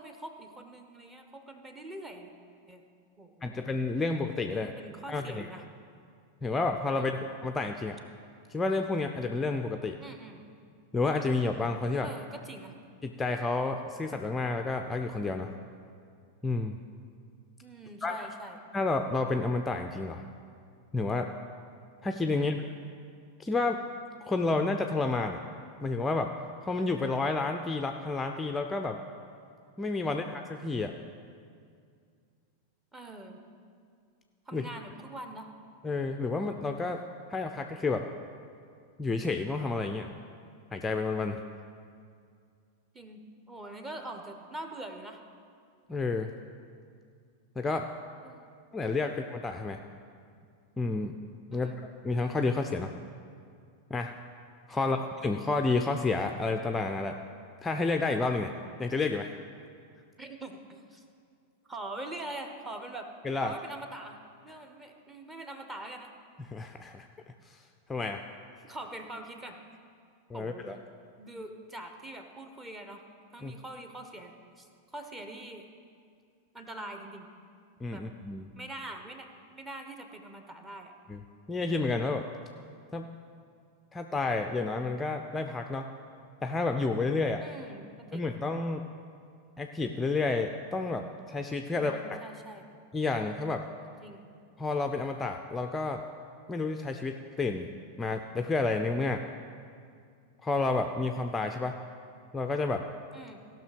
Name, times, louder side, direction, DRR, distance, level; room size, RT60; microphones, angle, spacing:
voice 1, 0.0-2.3 2.7-2.8 3.2-3.6 4.5-5.6 6.9-7.1 10.0-10.4 12.0-12.7 17.6-18.6 22.3-22.6 30.0-30.3 32.9-33.4 34.5-35.5 42.9-45.2 48.2-48.5 49.1-49.2 51.5-51.8 54.8-55.1 60.2-61.0 61.6-63.1 63.4-66.1 68.6-69.6 70.3-70.9 71.2-73.0 73.3-75.7 76.5-77.3 77.9-78.0 78.5-80.9 87.4-88.3 91.7-92.6 94.0-94.3 103.1-103.4, right 2 dB, 15° right, 5 dB, 1.1 m, -44 dB
voice 2, 3.4-4.7 5.1-5.5 6.4-8.0 8.5-10.0 10.9-12.1 13.0-15.5 16.4-16.8 18.0-18.3 18.7-20.2 20.9-21.3 22.0-22.6 23.4-23.8 24.2-25.4 25.8-26.3 26.6-29.0 29.8-30.9 34.5-34.6 35.8-37.0 37.3-38.0 39.0-40.1 40.7-41.4 45.9-46.3 47.6-47.9 48.7-49.8 50.8-51.1 51.5-52.9 53.9-54.1 54.7-57.2 57.6-58.5 58.8-59.3 63.2-63.5 66.5-67.1 67.5-67.6 67.9-68.2 70.3-70.8 73.4-73.5 77.8-78.5 81.1-81.2 81.5-82.3 82.9-83.1 83.9-85.9 86.4-87.4 88.1-88.8 89.6-92.2 92.9-93.6 94.6-96.0 96.5-97.7 98.0-99.2 100.4-101.7 102.3-102.9, left 3 dB, 15° left, 5 dB, 0.5 m, -30 dB
16.5 x 6.1 x 5.2 m, 2.3 s
figure-of-eight pair, 90°, 0 cm